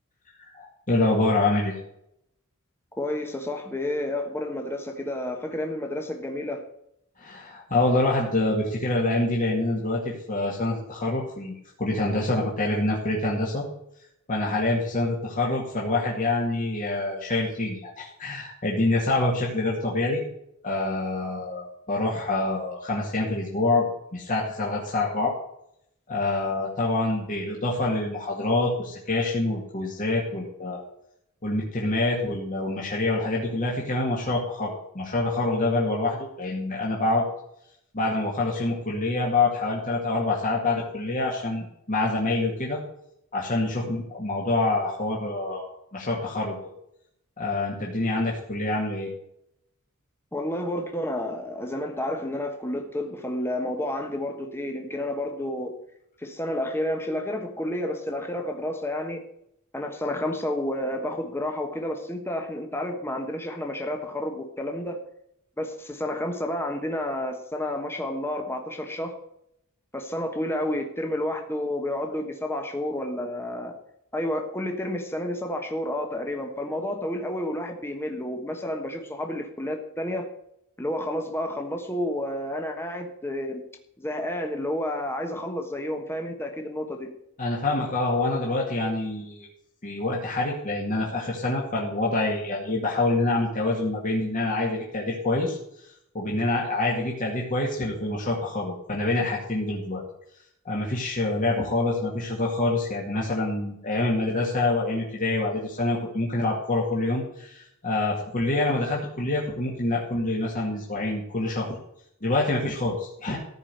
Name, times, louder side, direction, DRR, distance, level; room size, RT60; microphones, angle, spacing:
voice 1, 0.4-1.8 7.2-13.7 14.3-20.2 20.6-25.3 26.1-30.8 31.4-37.2 37.9-42.8 43.3-45.7 45.9-46.6 47.4-49.1 87.4-89.5 89.8-100.0 100.6-111.8 112.2-113.4, left 2 dB, 40° left, -4 dB, 2.2 m, -26 dB
voice 2, 2.9-6.6 50.3-55.8 56.2-59.2 59.7-65.0 65.6-69.2 69.9-73.7 74.1-80.3 80.8-83.6 84.0-87.1, left 1 dB, 10° left, 3 dB, 1.3 m, -30 dB
14.5 x 5.1 x 7.7 m, 0.76 s
head